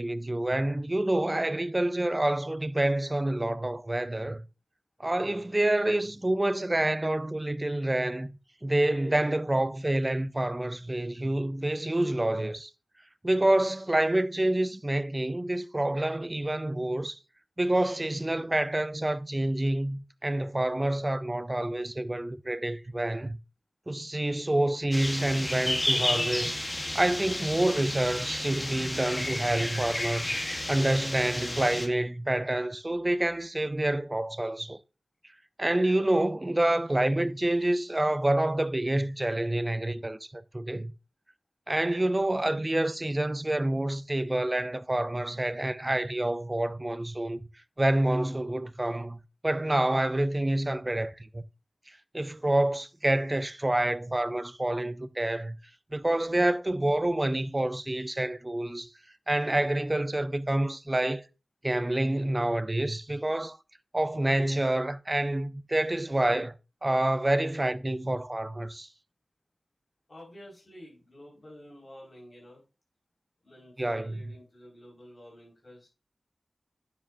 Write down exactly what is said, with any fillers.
with you. And you know, agriculture also depends on a lot of weather. Uh, if there is too much rain or too little rain, then, then the crop fail and farmers face huge, face huge losses. Because climate change is making this problem even worse because seasonal patterns are changing and the farmers are not always able to predict when to see, sow seeds and when to harvest. I think more research should be done to help farmers understand climate patterns so they can save their crops also. And you know, the climate change is uh, one of the biggest challenge in agriculture today. And you know, earlier seasons were more stable and the farmers had an idea of what monsoon, when monsoon would come. But now everything is unpredictable. If crops get destroyed, farmers fall into debt because they have to borrow money for seeds and tools, and agriculture becomes like gambling nowadays because of nature, and that is why uh, very frightening for farmers. Obviously, global warming, you know, means Yeah, uh, leading to the global warming because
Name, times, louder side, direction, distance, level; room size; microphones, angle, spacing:
voice 1, 0.0-4.5 5.0-8.3 8.6-12.7 13.2-17.2 17.6-23.4 23.9-26.6 26.9-30.4 30.7-34.8 35.6-40.9 41.7-47.4 47.8-51.4 52.1-55.6 55.9-58.9 59.3-61.2 61.6-63.6 63.9-66.5 66.8-68.9 73.8-74.1, right 1 dB, 25° right, 0.5 m, -27 dB
sound 1, 24.9-31.9, left 1 dB, 25° left, 1.2 m, -32 dB
voice 2, 70.1-72.6 73.4-75.9, equal, 45° left, 4.8 m, -50 dB
9.9 x 7.2 x 2.6 m
wide cardioid pair, 80°, 0 cm